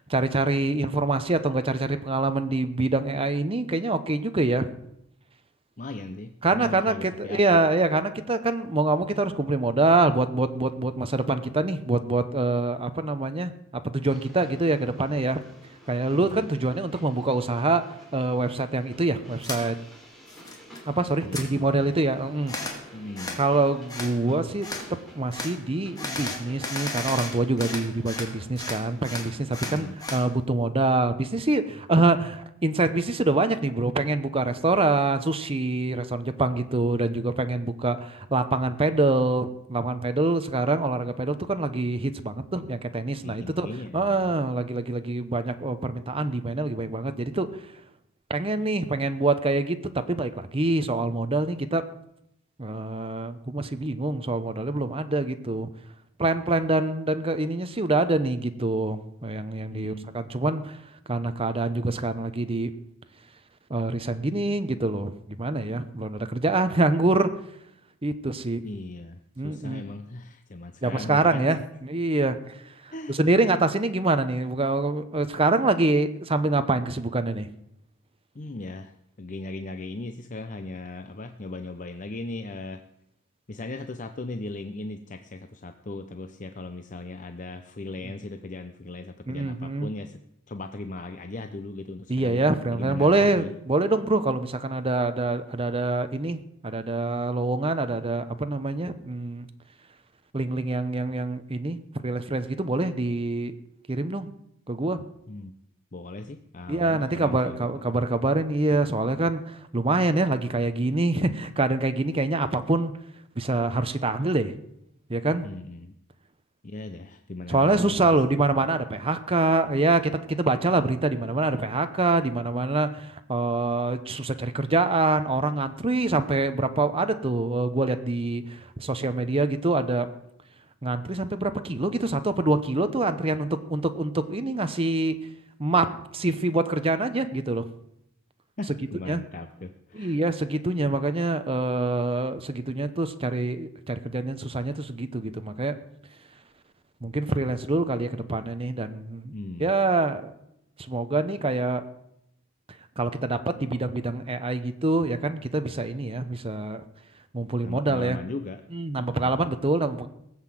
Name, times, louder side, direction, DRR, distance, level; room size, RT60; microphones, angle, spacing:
voice 1, 0.0-4.7 6.4-13.5 13.9-15.4 15.9-17.8 18.1-19.8 20.9-22.5 23.4-43.7 43.9-47.5 48.3-49.8 50.1-51.8 52.6-55.7 56.2-60.8 61.1-62.7 63.7-65.1 65.4-67.3 68.0-68.6 69.4-69.8 70.8-72.4 72.8-77.5 89.3-89.9 92.1-99.5 100.3-103.5 103.9-104.3 104.7-105.0 106.7-113.0 113.4-114.5 115.1-115.5 117.5-130.1 130.8-135.3 135.6-135.9 136.1-137.7 139.1-139.2 139.9-145.7 147.0-149.3 149.6-150.3 150.8-151.8 153.0-156.8 157.3-158.2 158.7-160.1, right 2 dB, 25° right, 11 dB, 0.9 m, -25 dB
voice 2, 5.8-7.6 16.1-16.4 21.2-21.9 22.9-23.4 29.7-29.9 43.2-44.1 59.7-60.1 68.6-71.6 72.9-73.2 78.3-78.9 79.2-82.8 83.5-90.2 90.5-92.4 92.7-93.5 105.3-105.5 105.9-107.7 115.4-115.9 116.6-118.2 138.6-140.2 149.3-149.7 157.6-158.6 159.0-159.3, left 2 dB, 35° left, 8 dB, 0.7 m, -38 dB
Train, 14.1-30.2, equal, ahead, 4.1 m, -51 dB
sound 1, 19.4-19.6 20.0-20.8 21.1-21.5 22.5-22.8 23.2-23.4 23.9-24.1 24.6-24.9 25.3-25.5 26.0-28.3 28.6-30.2, left 2 dB, 15° left, 2.3 m, -33 dB
18.5 x 8.1 x 7.5 m, 0.78 s
head